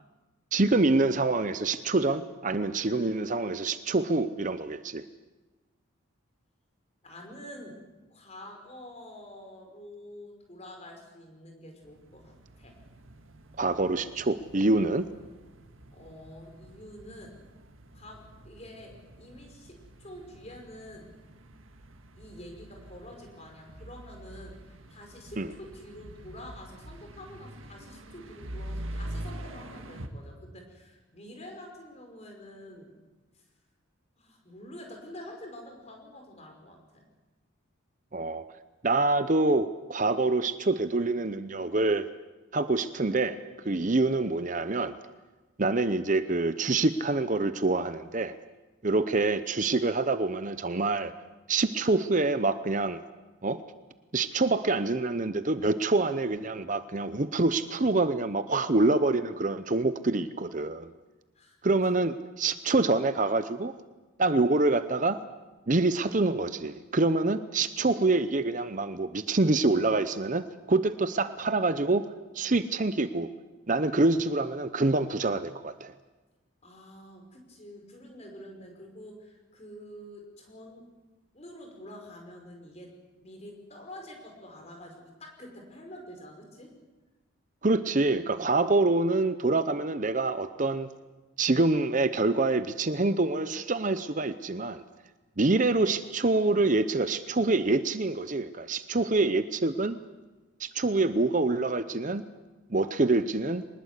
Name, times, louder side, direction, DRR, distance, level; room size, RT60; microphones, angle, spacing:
voice 1, 0.5-5.0 13.6-15.1 25.4-25.5 38.1-38.4 38.8-42.1 42.5-43.4 43.6-45.0 45.6-48.4 48.8-51.1 51.5-53.0 53.4-53.6 54.1-60.9 61.6-63.8 64.2-65.2 65.7-72.1 72.3-73.3 73.7-75.9 87.6-90.9 91.4-94.8 95.4-100.0 100.6-102.2 102.7-103.6, right 2 dB, 35° right, 12 dB, 0.7 m, -26 dB
voice 2, 2.7-3.3 7.0-7.8 8.1-12.8 15.9-17.3 17.9-21.1 22.2-32.9 33.3-33.4 34.2-37.0 43.6-43.9 61.3-61.6 76.6-80.8 81.3-86.7 88.3-88.5, left 1 dB, 30° left, 3 dB, 5.2 m, -47 dB
sound 1, 11.8-30.1, right 1 dB, 75° right, 1.9 m, -45 dB
24.5 x 20.0 x 8.2 m, 1.2 s
head